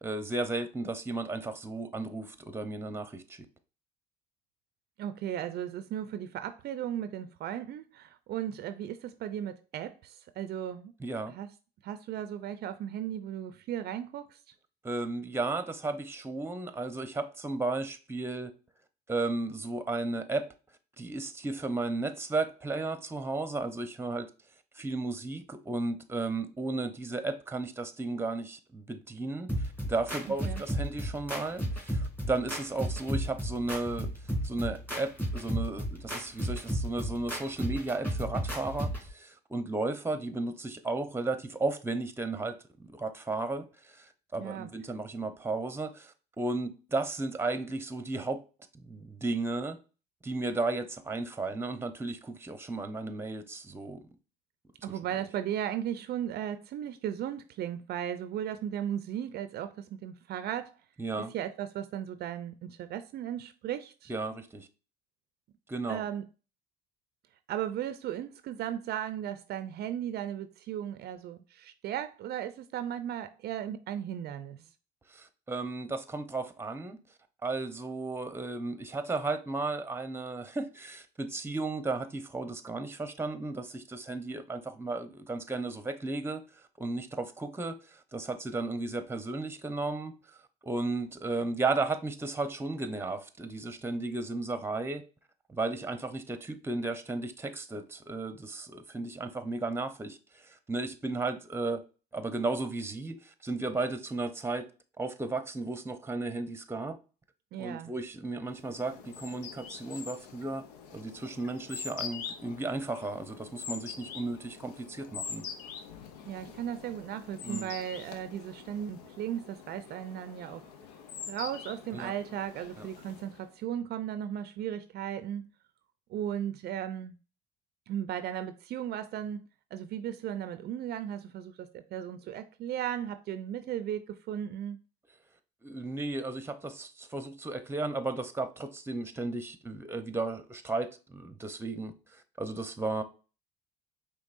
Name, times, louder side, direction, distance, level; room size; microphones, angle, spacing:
voice 1, 0.0-3.4 11.0-11.3 14.8-18.5 19.1-20.5 21.0-24.3 24.7-34.1 34.4-42.6 42.9-48.4 48.7-49.8 50.2-54.1 61.0-61.3 64.1-64.7 65.7-66.0 75.1-77.0 77.4-86.4 86.8-90.1 90.6-95.0 95.5-101.8 102.1-104.7 105.0-107.0 107.6-110.6 110.9-115.5 117.4-117.7 121.9-122.1 122.8-122.9 135.6-143.0, right 2 dB, 10° right, 0.8 m, -34 dB
voice 2, 5.0-10.9 11.3-11.5 11.8-14.4 30.4-30.6 44.4-44.7 54.8-60.7 61.2-64.1 65.9-66.2 67.5-74.6 107.5-107.9 116.3-120.7 121.3-125.5 126.1-127.1 127.9-129.4 129.7-134.8, right 10 dB, 55° right, 0.5 m, -36 dB
sound 1, 29.5-39.1, equal, 10° left, 2.1 m, -33 dB
sound 2, 108.6-123.5, left 6 dB, 90° left, 0.7 m, -44 dB
5.2 x 3.4 x 2.5 m
supercardioid pair, 75°, 19 cm